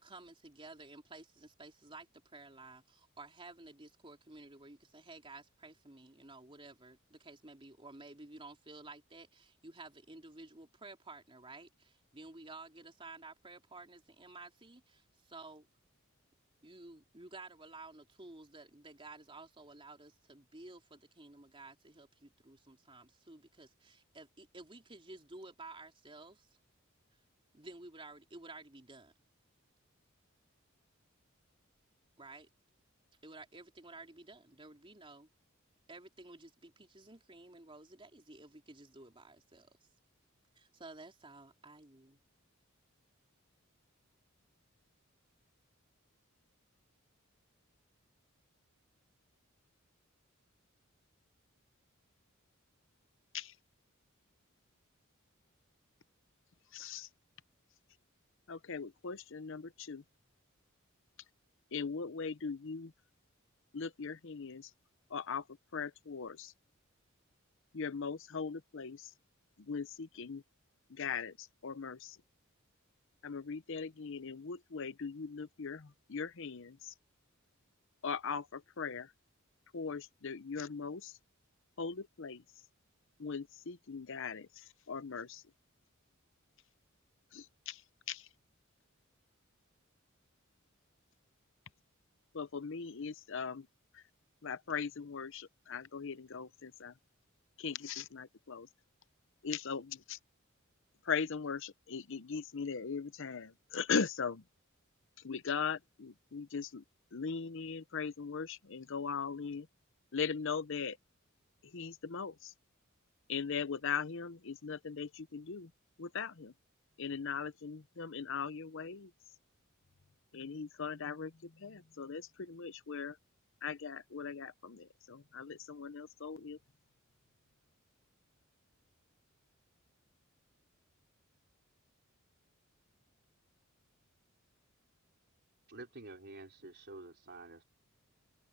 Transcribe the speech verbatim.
coming together in places and spaces like the prayer line, or having a Discord community where you can say, hey guys, pray for me, you know, whatever the case may be. Or maybe if you don't feel like that, you have an individual prayer partner, right? Then we all get assigned our prayer partners in M I T. So you you got to rely on the tools that, that God has also allowed us to build for the kingdom of God to help you through sometimes too. Because if if we could just do it by ourselves, then we would already it would already be done, right? It would everything would already be done. There would be no everything would just be peaches and cream and rose and daisy if we could just do it by ourselves. So that's all I use. Okay, with question number two. In what way do you lift your hands or offer prayer towards your most holy place when seeking guidance or mercy? I'm going to read that again. In what way do you lift your, your hands or offer prayer towards the, your most holy place when seeking guidance or mercy? But for me, it's um my praise and worship. I'll go ahead and go since I can't get this mic to close. It's a praise and worship. It, it gets me there every time. So with God, we just lean in, praise and worship, and go all in. Let Him know that He's the most, and that without Him, it's nothing that you can do without Him. And acknowledging Him in all your ways, and He's going to direct your path. So that's pretty much where I got what I got from that. So I'll let someone else go here. Lifting of hands just shows a sign of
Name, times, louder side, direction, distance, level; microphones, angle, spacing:
voice 1, 0.0-15.7 16.6-26.5 27.5-29.1 32.2-32.5 33.2-35.3 35.9-39.7 40.6-42.2, right 2 dB, 25° right, 3.4 m, -53 dB
voice 2, 56.7-57.1 58.5-60.0 61.7-62.9 63.7-64.7 65.1-65.4 65.7-66.5 67.7-69.1 69.6-70.4 70.9-72.2 73.2-76.9 78.0-79.1 79.7-81.2 81.8-82.4 83.2-85.4 87.3-87.8 88.1-88.3 92.3-93.7 93.9-94.0 94.4-96.9 97.6-98.7 99.4-100.2 101.0-104.4 105.2-106.8 107.1-109.7 110.1-111.0 111.6-112.5 113.3-115.7 116.0-116.5 117.0-119.1 120.3-123.2 123.6-126.6, left 6 dB, 65° left, 0.8 m, -39 dB
voice 3, 135.7-137.6, right 2 dB, 55° right, 4.4 m, -49 dB
head